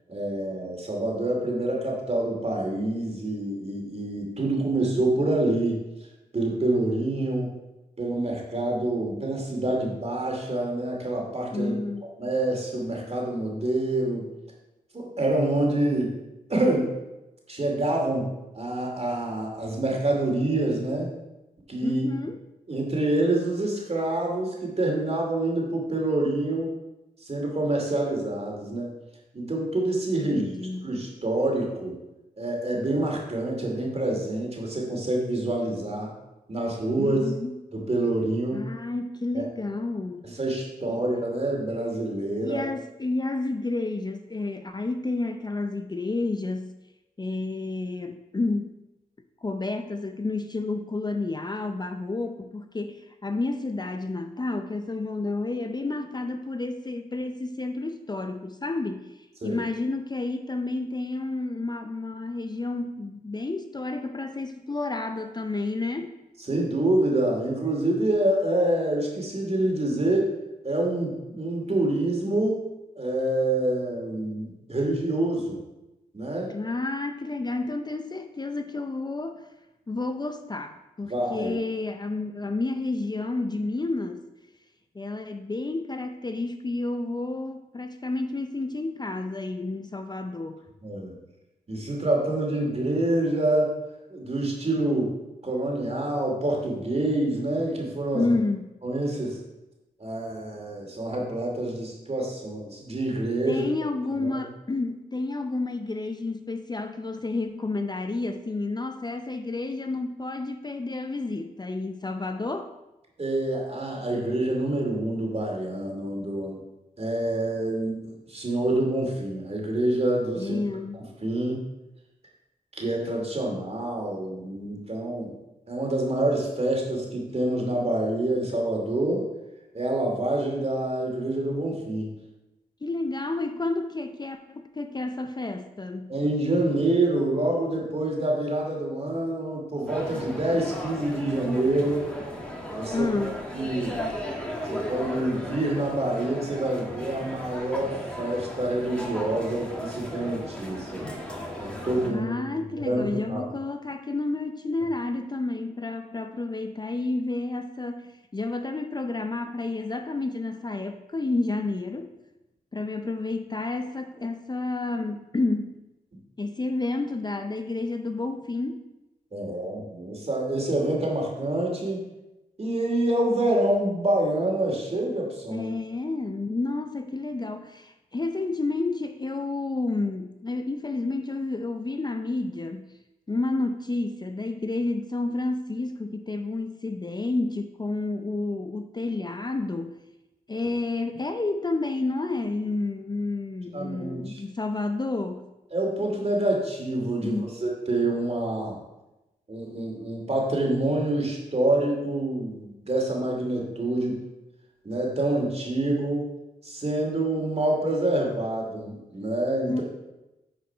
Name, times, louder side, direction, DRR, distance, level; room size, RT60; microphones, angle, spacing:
voice 1, 0.1-5.8 6.3-7.5 8.0-11.7 12.2-14.3 14.9-16.2 16.5-16.9 17.5-21.1 21.7-22.0 22.7-26.7 27.2-28.9 29.3-30.5 30.8-32.0 32.4-36.1 36.5-37.2 37.7-38.6 39.3-39.5 40.2-42.6 59.4-59.6 66.5-70.3 70.6-72.7 73.0-75.6 76.1-76.5 81.1-81.5 90.8-91.1 91.7-93.8 94.1-95.1 95.4-98.3 98.8-99.4 100.0-103.7 104.2-104.4 113.2-116.6 117.0-120.6 121.2-121.7 122.7-125.3 125.7-129.3 129.7-132.1 136.1-142.0 142.7-144.0 144.6-151.0 151.6-152.5 152.8-153.4 169.3-172.0 172.6-175.7 193.7-194.4 195.7-198.8 199.5-204.2 204.8-206.3 206.6-209.8, right 1 dB, 40° right, -1 dB, 2.6 m, -27 dB
voice 2, 11.5-12.1 21.8-22.4 30.2-30.9 37.0-37.6 38.5-40.3 40.9-41.0 42.4-46.7 47.2-48.8 49.4-66.1 76.5-79.5 79.9-84.2 84.9-90.7 98.1-98.7 103.4-112.7 120.4-121.0 132.8-136.1 142.9-143.4 152.0-162.1 162.7-165.8 166.4-168.8 175.5-183.0 183.3-190.0 190.5-195.5 197.2-197.6 209.7-209.8, left 2 dB, 25° left, 7 dB, 0.5 m, -30 dB
sound 1, 139.9-152.1, equal, 5° left, 2.1 m, -36 dB
9.2 x 4.8 x 4.6 m, 0.98 s
cardioid pair, 60°, 16 cm